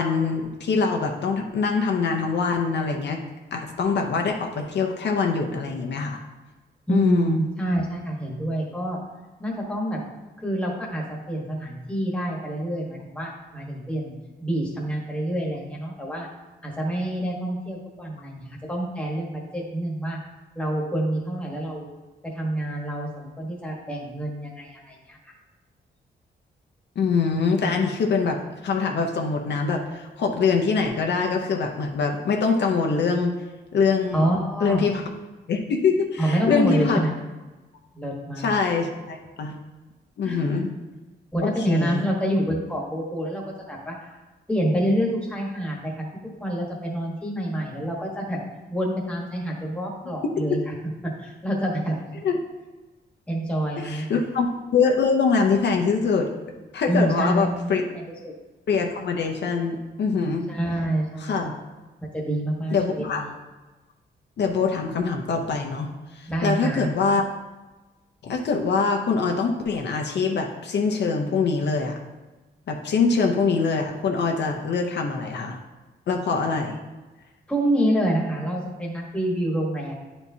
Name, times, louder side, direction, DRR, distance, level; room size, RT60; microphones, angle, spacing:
voice 1, 0.0-3.2 3.5-6.2 6.9-7.4 27.0-33.3 33.7-34.2 34.6-35.0 35.5-37.0 38.4-39.6 40.2-40.7 41.4-42.1 52.2-52.4 53.8-54.5 54.7-56.3 56.7-57.8 58.7-60.5 61.2-61.5 62.7-63.2 64.4-67.2 68.2-71.9 72.7-75.6 76.1-76.8, left 5 dB, 70° left, 2 dB, 0.7 m, -24 dB
voice 2, 6.9-9.0 9.4-10.0 10.4-14.1 14.4-16.3 16.6-20.2 20.5-21.9 22.2-25.3 34.1-34.9 36.2-37.1 37.9-38.5 40.2-40.5 41.3-43.4 43.7-44.1 44.5-46.0 46.4-48.4 48.7-50.6 51.0-52.0 53.3-54.2 56.9-58.3 60.5-61.3 62.0-63.3 66.3-67.0 77.5-79.9, right 1 dB, 5° left, -2 dB, 1.2 m, -27 dB
9.5 x 4.5 x 2.7 m, 1.2 s
wide cardioid pair, 165°, 19 cm